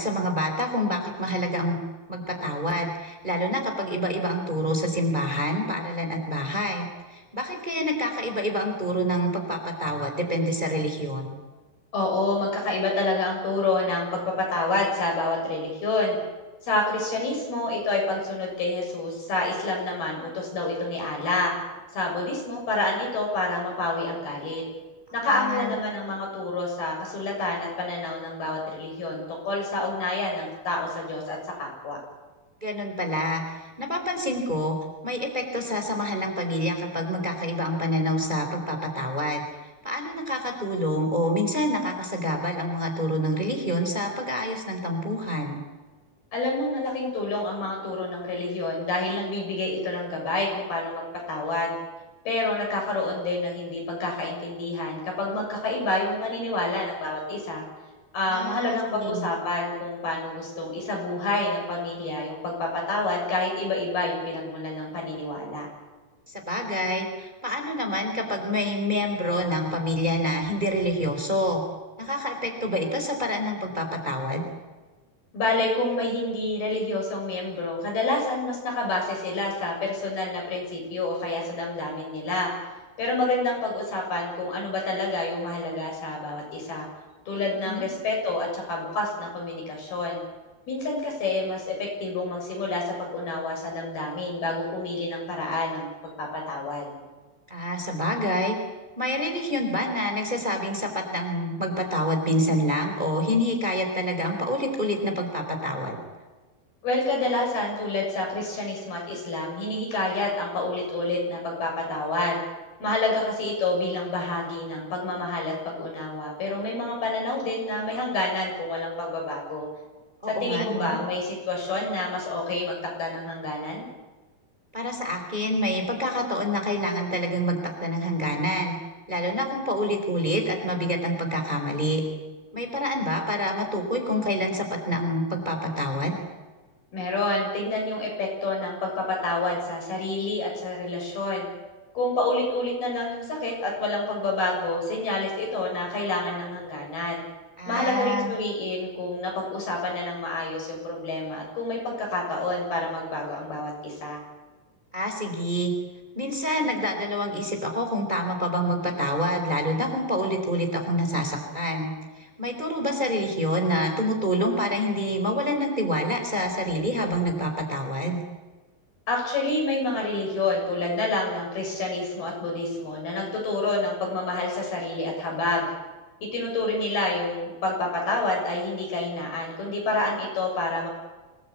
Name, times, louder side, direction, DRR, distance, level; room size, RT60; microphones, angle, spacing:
voice 1, 0.0-1.8 2.1-11.4 25.2-25.7 32.6-34.8 35.0-39.5 39.8-45.6 58.3-59.2 66.3-71.6 72.0-74.4 87.6-87.8 97.5-98.6 99.0-106.0 120.2-121.0 124.7-128.8 129.1-132.0 132.5-136.2 147.6-148.3 154.9-155.7 156.1-161.9 162.4-168.2, equal, 10° right, 3 dB, 3.7 m, -27 dB
voice 2, 11.9-16.2 16.6-21.5 21.9-24.6 25.1-32.0 46.3-51.8 52.3-57.6 58.1-65.7 75.3-82.5 83.0-86.9 87.3-90.2 90.7-95.9 96.2-97.0 106.8-112.4 112.8-119.7 120.3-123.9 136.9-141.5 141.9-147.2 147.7-154.2 169.1-175.7 176.3-180.9, left 2 dB, 90° left, 0 dB, 9.1 m, -28 dB
26.5 x 19.5 x 8.6 m, 1.3 s
omnidirectional pair, 4.2 m